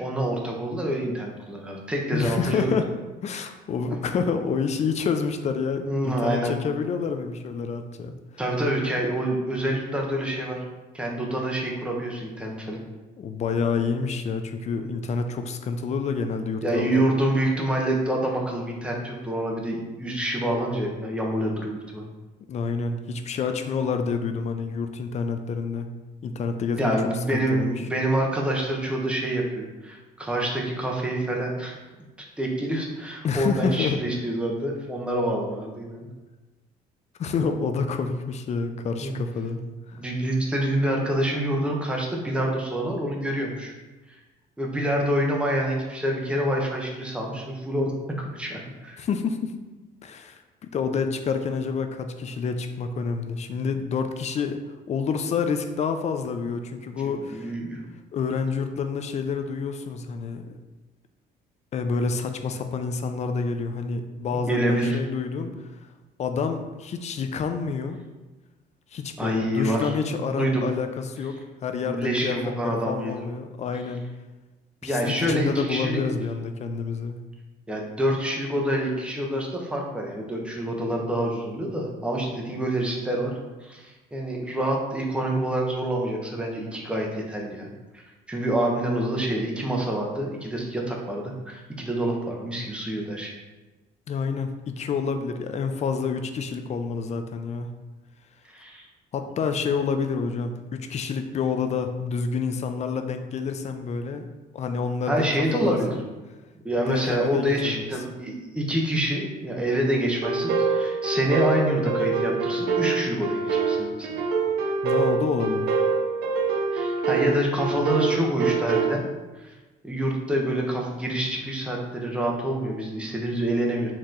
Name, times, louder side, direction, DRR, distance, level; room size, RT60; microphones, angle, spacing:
voice 1, 0.0-2.7 3.9-4.0 5.8-6.5 8.4-10.6 10.9-12.8 14.8-14.9 16.6-22.1 26.8-31.8 32.4-36.1 39.0-39.2 39.9-43.7 44.6-49.0 57.0-57.9 64.5-65.0 65.4-65.5 69.2-69.9 70.4-70.7 71.8-73.2 74.8-76.0 77.7-83.3 83.6-88.0 88.3-93.3 98.5-98.9 105.1-105.9 106.6-114.1 116.7-119.0 119.4-119.5 119.8-123.9, right 1 dB, 5° right, -1 dB, 0.9 m, -27 dB
voice 2, 2.1-2.9 3.2-8.1 13.2-17.1 22.5-25.9 26.2-26.9 27.3-27.9 33.2-34.0 37.2-40.0 49.0-49.6 50.0-50.4 50.7-54.6 54.9-57.5 58.1-60.6 61.7-65.5 66.2-68.0 68.9-74.0 74.8-77.2 94.1-97.7 99.1-104.3 104.5-105.2 105.5-106.0 106.9-107.8 114.8-115.8, left 5 dB, 40° left, 7 dB, 0.5 m, -28 dB
sound 1, 110.2-118.9, right 4 dB, 90° right, 0.6 m, -25 dB
4.5 x 3.0 x 3.8 m, 1.2 s
cardioid pair, 110°, 17 cm